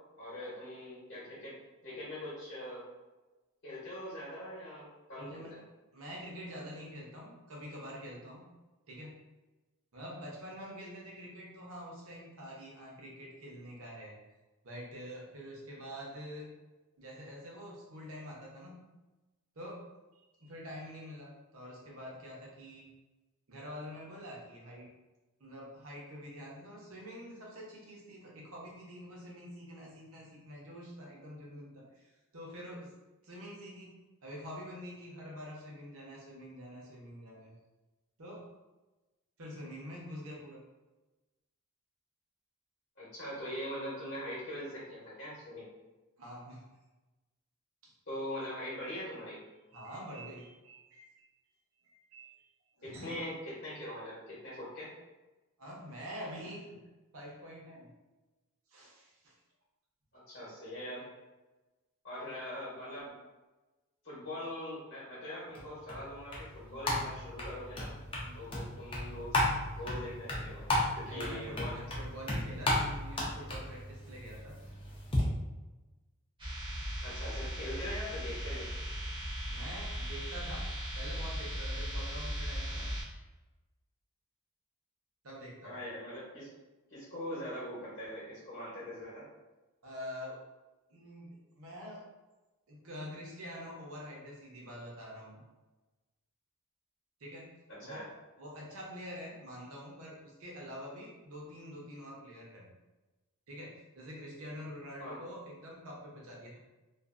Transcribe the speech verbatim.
और तुम क्या क्रिकेट क्रिकेट में कुछ अ, खेलते हो ज्यादा या कम मैं खेलते हो? मैं क्रिकेट ज्यादा नहीं खेलता हूँ, कभी कभार खेलता हूँ। ठीक है। मतलब बचपन में हम खेलते थे क्रिकेट, तो हाँ उस टाइम था कि हाँ क्रिकेट खेलने का है। बट फिर उसके बाद जैसे जैसे वो स्कूल टाइम आता था ना, तो फिर टाइम नहीं मिला। तो और उसके बाद क्या था कि घर वालों ने बोला कि हाइट, मतलब हाइट पे भी ध्यान दे। तो स्विमिंग सबसे अच्छी चीज थी, तो एक हॉबी भी थी उनको, स्विमिंग सीखना सीखना सीखना, जोश था एकदम जुनून था। तो फिर स्विमिंग सीखी। अब एक हॉबी बन गई कि हर बार अब स्विमिंग जाना है, स्विमिंग जाना है, स्विमिंग जाना है। तो फिर स्विमिंग में घुस गए पूरा। अच्छा, तो ये मतलब तुमने हाइट की वजह से किया था क्या स्विमिंग? हाँ। तो मतलब हाइट बढ़ी है तुम्हारी? हाँ बढ़ गई। कितने कितने के हो, मतलब कितने फुट के? हाँ मैं अभी फाइव पॉइंट टेन। अच्छा, सही है यार। और अ, मतलब फुटबॉल, मैं मैं तो यार तुमको सलाह दूंगा कि फुटबॉल एक बार शुरू करोगे ना, तो तुम रोज रोज देखने लगेगा, नहीं मैं क्योंकि फुटबॉल बहुत। फुटबॉल नहीं खेला, तीन महीने में फुटबॉल प्रैक्टिस के लिए गया था। अच्छा, सिर्फ खेलते हो या फिर देखते भी हो? मैं देखता था, पहले बहुत देखता था जब लॉकडाउन का टाइम था ना, तब देखता हाँ था। यार, मतलब किस किसको ज्यादा वो करते थे, किसको मानते थे ज्यादा? आ, मैं क्रिस्टियानो ओवर हाइप्ड है, सीधी बात बता रहा हूँ मैं। ठीक है। वो अच्छा है। वो अच्छा प्लेयर है मानता हूँ, पर उसके अलावा भी दो तीन दो तीन और प्लेयर है। ठीक है। जैसे क्रिस्टियानो रोनाल्डो हाँ, को एकदम टॉप पे पहुंचा दिया।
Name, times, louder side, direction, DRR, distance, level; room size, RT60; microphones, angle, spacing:
voice 1, 0.2-1.6 1.8-2.8 3.6-5.6 43.0-45.7 48.1-49.4 52.8-54.9 60.1-61.1 62.0-63.1 64.0-67.9 68.3-70.7 71.0-71.8 77.0-78.7 85.6-86.5 86.9-89.3 97.7-98.0 105.0-105.2, left 1 dB, 45° left, -8 dB, 0.9 m, -42 dB
voice 2, 5.2-5.5 5.9-8.4 8.9-9.1 9.9-14.2 14.6-16.5 17.0-18.7 19.6-19.8 20.1-22.9 23.5-24.9 25.4-32.9 33.2-33.9 34.2-37.5 38.2-38.5 39.4-40.6 46.2-46.6 47.8-47.9 49.7-51.1 51.8-52.3 52.8-53.1 55.6-56.8 57.1-57.9 58.7-59.3 68.2-68.4 71.1-74.6 79.5-80.7 81.0-82.8 85.2-85.7 89.8-90.4 90.9-92.0 92.7-95.4 97.2-97.5 97.8-98.1 98.4-102.6 103.5-106.6, equal, 65° right, -3 dB, 0.7 m, -46 dB
sound 1, 65.5-75.2, left 1 dB, 25° left, 0.5 m, -35 dB
sound 2, 76.4-83.0, equal, 20° right, 0.6 m, -37 dB
2.5 x 2.4 x 2.4 m, 1.1 s
head